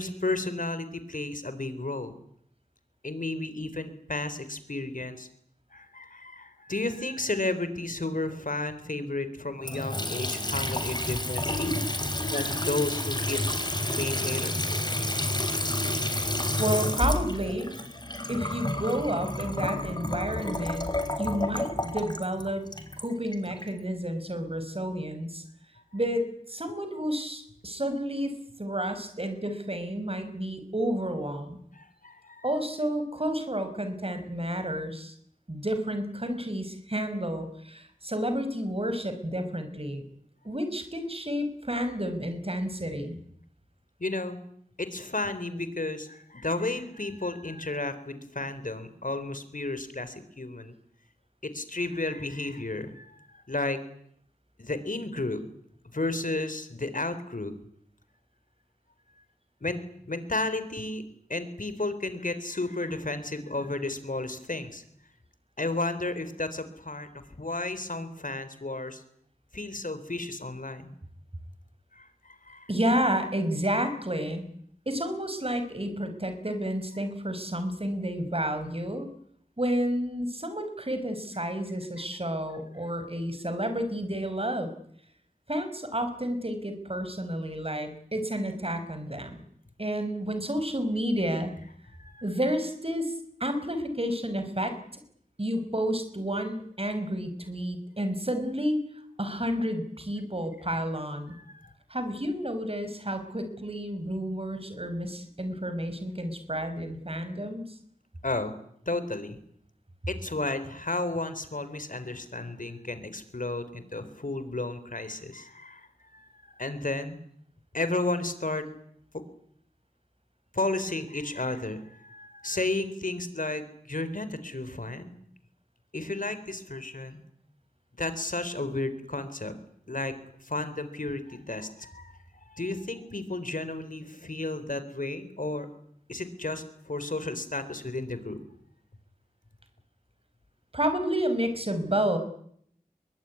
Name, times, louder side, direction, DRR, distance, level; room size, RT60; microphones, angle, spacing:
voice 1, 0.0-2.1 3.0-5.3 5.7-11.7 12.3-13.4 13.9-14.6 31.7-32.5 44.0-44.4 44.8-50.7 51.4-53.8 54.6-55.4 55.9-57.5 59.6-59.8 60.1-61.0 61.3-64.8 65.6-69.0 69.5-71.0 71.9-72.7 82.0-82.1 92.0-92.2 101.3-101.7 108.2-108.5 108.9-109.4 110.1-117.2 117.7-118.6 120.5-125.1 125.9-127.2 128.0-129.5 129.9-130.1 130.4-132.2 132.5-135.7 136.1-138.4, left 2 dB, 60° left, 12 dB, 3.9 m, -33 dB
Water tap faucet / Sink (filling or washing) / Trickle dribble, 9.6-23.7, left 1 dB, 30° left, 4.5 m, -30 dB
voice 2, 16.6-17.7 18.3-20.9 21.2-22.7 23.0-25.4 25.9-28.3 28.6-31.6 32.4-35.1 35.5-40.1 40.4-43.2 72.7-74.4 74.9-79.1 79.6-84.7 85.5-89.4 89.8-91.5 92.2-93.1 93.4-94.7 95.4-98.8 99.2-101.4 101.9-107.7 140.7-142.2, equal, 40° right, 9 dB, 5.6 m, -30 dB
23.0 x 22.5 x 9.8 m, 0.67 s
wide cardioid pair, 45°, 15 cm